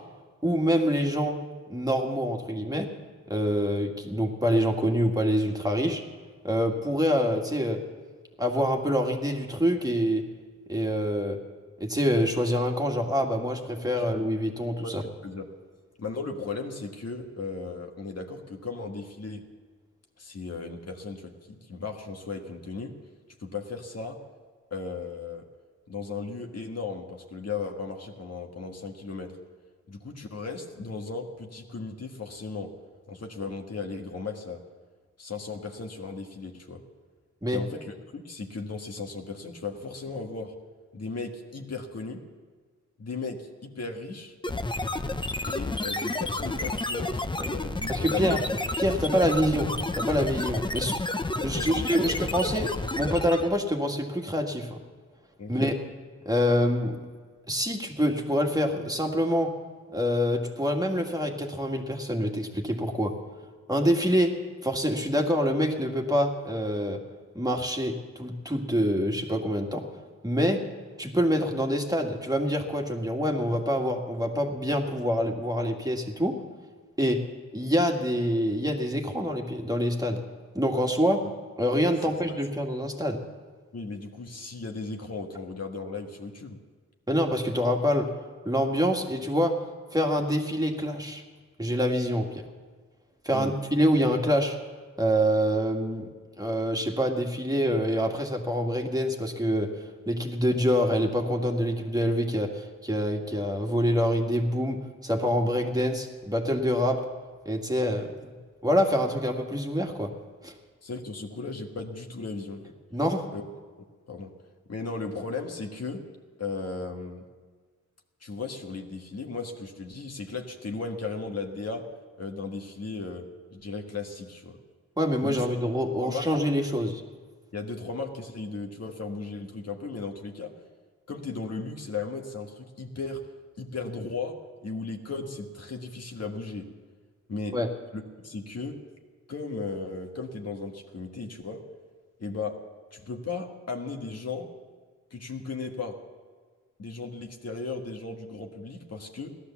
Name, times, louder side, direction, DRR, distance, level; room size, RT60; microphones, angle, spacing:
voice 1, 0.4-1.4 1.7-2.9 3.3-6.0 6.4-7.8 8.4-10.2 10.7-11.4 11.8-15.0 37.4-37.6 47.4-47.5 47.9-48.4 48.8-51.1 51.4-54.8 55.5-55.7 56.3-57.0 57.5-59.5 59.9-63.1 63.7-64.4 64.6-67.0 67.3-69.8 70.2-70.6 71.0-76.4 77.0-77.2 77.5-80.2 80.5-81.2 81.6-83.2 87.1-88.1 88.5-89.6 89.9-91.2 91.6-92.4 93.3-94.6 95.0-96.1 96.4-107.0 107.5-108.3 108.6-110.1 110.4-110.5 112.9-113.3 125.0-127.0 137.5-137.7, equal, 10° right, 1 dB, 1.9 m, -26 dB
voice 2, 14.8-15.5 16.0-19.4 20.2-22.9 23.4-24.2 24.7-25.5 25.9-29.3 29.9-32.7 33.1-34.6 35.2-36.8 37.5-40.5 40.9-42.2 43.0-44.3 45.4-48.4 51.4-52.2 55.4-55.8 82.3-82.4 83.7-86.6 93.3-93.5 110.8-112.7 113.3-113.4 114.1-114.3 114.7-116.0 116.4-117.2 118.2-121.8 122.2-123.3 123.5-124.6 125.2-125.4 126.0-126.3 127.5-130.5 131.1-133.2 133.6-134.4 134.6-136.7 137.3-137.6 137.9-138.8 139.3-141.6 142.2-142.6 142.9-144.5 145.1-146.0 146.8-149.3, left 4 dB, 55° left, 3 dB, 1.7 m, -36 dB
sound 1, 44.4-53.6, left 2 dB, 15° left, 0.8 m, -30 dB
16.5 x 12.5 x 7.2 m, 1.5 s
wide cardioid pair, 80°, 30 cm